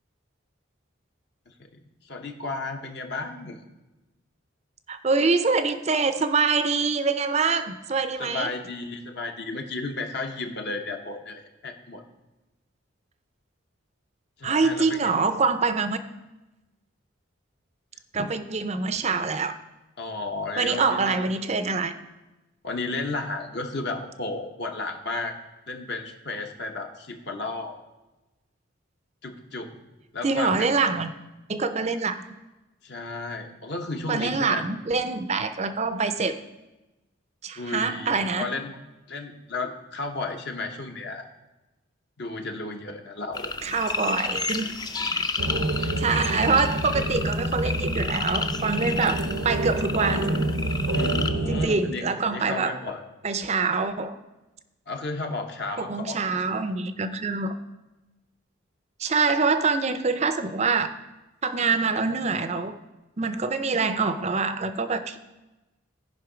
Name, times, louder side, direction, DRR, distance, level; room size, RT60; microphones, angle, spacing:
voice 1, 1.5-3.6 8.2-12.0 14.4-15.1 20.0-21.3 22.6-25.3 25.7-27.7 29.2-29.7 30.1-30.7 32.8-34.6 37.6-38.8 39.1-41.3 42.2-43.5 50.9-53.0 54.9-56.4, left 3 dB, 55° left, 3 dB, 0.9 m, -33 dB
voice 2, 4.9-8.5 14.4-16.0 18.1-19.5 20.6-22.0 30.2-31.1 31.5-32.2 34.1-36.4 37.4-38.5 43.6-44.9 46.0-50.4 51.5-52.8 53.2-54.2 55.8-57.5 59.0-60.9 61.4-62.8 63.2-65.2, right 4 dB, 30° right, 11 dB, 0.5 m, -25 dB
sound 1, 43.3-51.3, left 4 dB, 20° left, 0.5 m, -31 dB
sound 2, 45.4-51.7, right 1 dB, 90° right, 0.9 m, -28 dB
16.0 x 5.4 x 5.0 m, 1.1 s
head